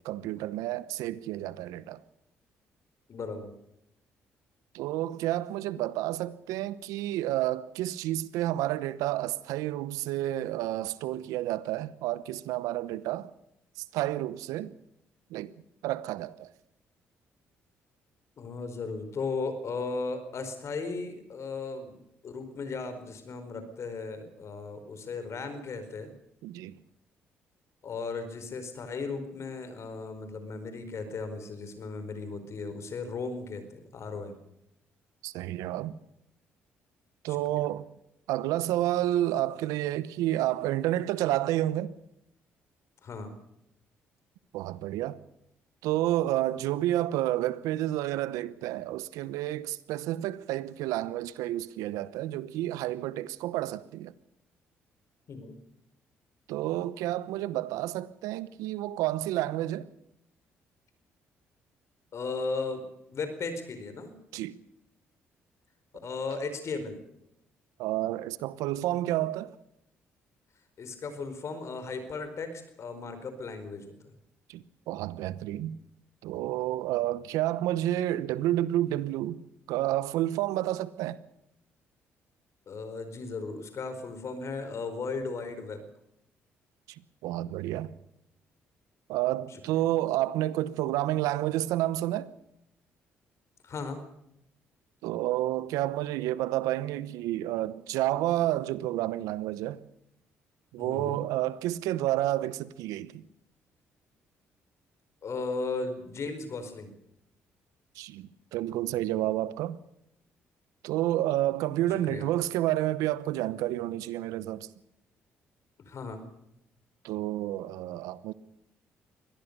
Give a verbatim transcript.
Computer में save किया जाता है डेटा। बराबर। तो क्या आप मुझे बता सकते हैं कि अ, किस चीज़ पे हमारा डेटा अस्थायी रूप से स्टोर किया जाता है और किस में हमारा डेटा स्थायी रूप से लाइक रखा जाता है। हाँ जरूर। तो अ, अस्थाई अ, रूप में जो आप जिसमें हम रखते हैं अ, उसे रैम कहते हैं। जी। और जिसे स्थायी रूप में अ, मतलब मेमोरी कहते हैं हम इसे, जिसमें मेमोरी होती है उसे रोम कहते हैं, आर ओ एम। सही जवाब। तो शुक्रिया। अगला सवाल आपके लिए है कि आप इंटरनेट तो चलाते ही होंगे। हाँ। बहुत बढ़िया। तो अ, जो भी आप वेब पेजेस वगैरह देखते हैं उसके लिए एक स्पेसिफिक टाइप के लैंग्वेज का यूज किया जाता है जो कि हाइपर टेक्स्ट को पढ़ सकती है। हम्म। तो क्या आप मुझे बता सकते हैं कि वो कौन सी लैंग्वेज है? वेब पेज के लिए ना? जी। H T M L. और इसका फुल फॉर्म क्या होता है? इसका full form hyper text markup language होता है। जी। बहुत बेहतरीन। तो अ, क्या आप मुझे डब्ल्यू डब्ल्यू डब्ल्यू का फुल फॉर्म बता सकते हैं? अ, जी जरूर। उसका फुल फॉर्म है वर्ल्ड वाइड वेब। जी। बहुत बढ़िया। अ, तो शुक्रिया। आपने कुछ प्रोग्रामिंग लैंग्वेजेस का नाम सुना है? हाँ हाँ। तो क्या आप मुझे ये बता पाएंगे कि जावा जो प्रोग्रामिंग लैंग्वेज है वो हम्म। अ, किसके द्वारा विकसित की गई थी? James Gosling. जी। बिल्कुल सही जवाब आपका। तो कंप्यूटर शुक्रिया। नेटवर्क्स के बारे में भी आपको जानकारी होनी चाहिए मेरे हिसाब से। हाँ हाँ। तो अ, आप मुझ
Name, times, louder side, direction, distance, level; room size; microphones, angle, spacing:
voice 1, 0.0-2.0 4.7-13.3 13.8-14.7 15.3-15.5 15.8-16.5 26.4-26.8 35.2-36.0 37.2-37.9 38.3-41.9 44.5-45.2 45.8-54.1 56.5-59.9 64.3-64.6 67.8-69.5 74.5-75.8 76.2-79.4 79.7-81.2 87.2-88.0 89.1-92.3 95.0-99.8 100.7-103.2 107.9-109.8 110.8-114.7 117.0-118.3, right 14 dB, 80° right, 0.9 m, -30 dB
voice 2, 3.1-3.5 18.4-21.9 22.2-26.1 27.8-34.4 37.3-37.4 43.0-43.3 55.3-55.6 62.1-62.8 63.1-64.1 66.0-67.0 70.8-73.9 82.7-85.8 89.7-89.8 93.6-94.0 100.8-101.2 105.2-106.9 111.9-112.3 115.8-116.2, left 4 dB, 55° left, 4.7 m, -36 dB
23.0 x 18.0 x 6.8 m
hypercardioid pair, 55°, 6 cm